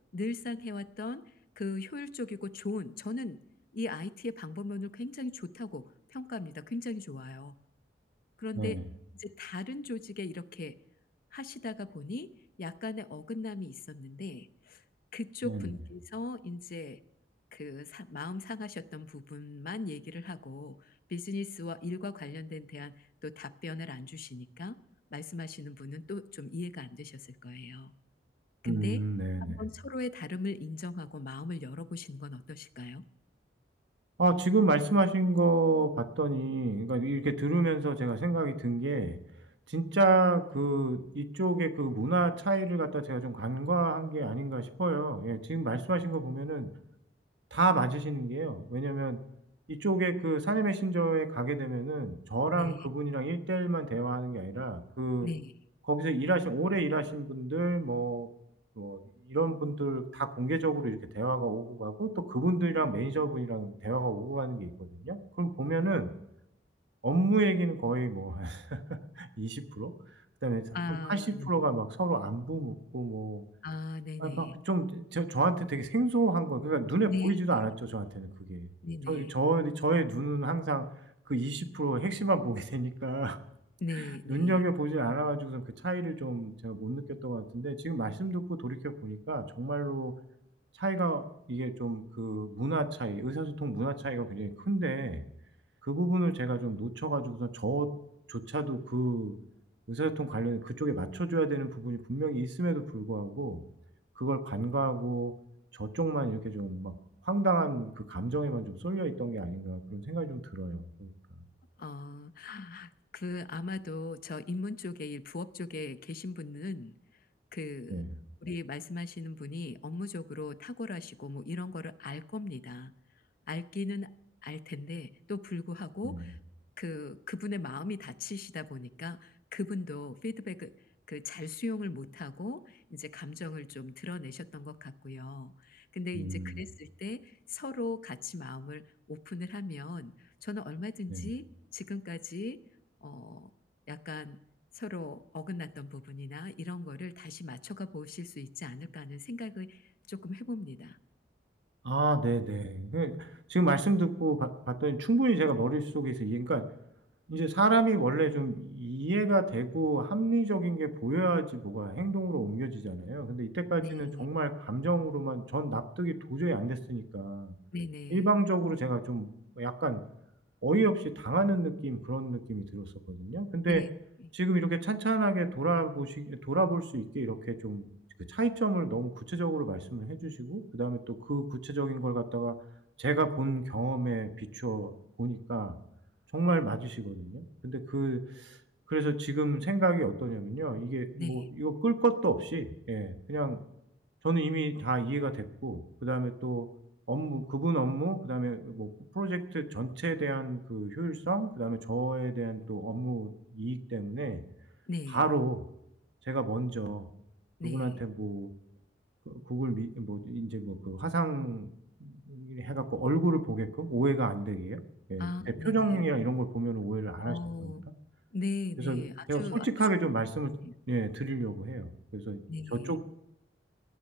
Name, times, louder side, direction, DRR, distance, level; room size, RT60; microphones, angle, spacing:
voice 1, 0.1-1.2 1.6-3.4 3.7-7.6 8.4-8.8 9.2-10.7 11.3-12.3 12.6-14.8 15.1-17.0 17.5-22.9 23.2-24.8 25.1-27.9 28.6-29.0 29.4-33.0 52.5-52.9 55.2-55.5 70.7-71.5 73.6-74.6 77.1-77.3 78.8-79.3 83.8-84.6 111.8-116.9 117.5-118.0 118.4-122.9 123.5-124.1 124.4-126.4 126.8-130.7 131.1-140.1 140.4-141.4 141.7-142.6 143.0-143.5 143.9-144.4 144.8-149.8 150.1-151.0 163.8-164.2 167.7-168.3 173.7-173.9 174.2-174.3 191.2-191.5 204.9-205.2 207.6-208.0 215.2-216.0 217.2-217.8 218.3-219.7 220.6-220.7 222.5-223.0, left 3 dB, 55° left, 13 dB, 0.7 m, -39 dB
voice 2, 28.6-29.6 34.2-39.2 39.7-46.7 47.5-49.2 49.7-55.3 55.9-58.3 58.8-59.0 59.3-64.7 65.0-66.1 67.0-69.9 70.4-73.4 74.2-78.7 79.1-80.9 81.3-83.4 84.3-90.1 90.8-95.2 95.8-97.9 98.3-99.3 99.9-103.6 104.2-105.3 105.7-106.9 107.2-111.1 117.9-118.1 126.0-126.3 136.1-136.6 141.1-141.3 151.8-156.6 157.3-167.5 168.1-169.3 169.5-170.0 170.6-173.8 174.3-177.9 178.3-182.6 183.0-184.9 185.2-185.7 186.3-188.6 188.9-193.6 194.2-196.7 197.1-198.9 199.1-204.4 205.1-205.6 206.3-207.1 207.6-208.5 209.3-211.7 212.0-214.8 215.1-217.7 218.8-219.0 219.3-220.6 220.9-222.4 222.7-223.0, right 2 dB, 80° right, 8 dB, 1.3 m, -30 dB
17.5 x 12.0 x 5.5 m, 0.78 s
head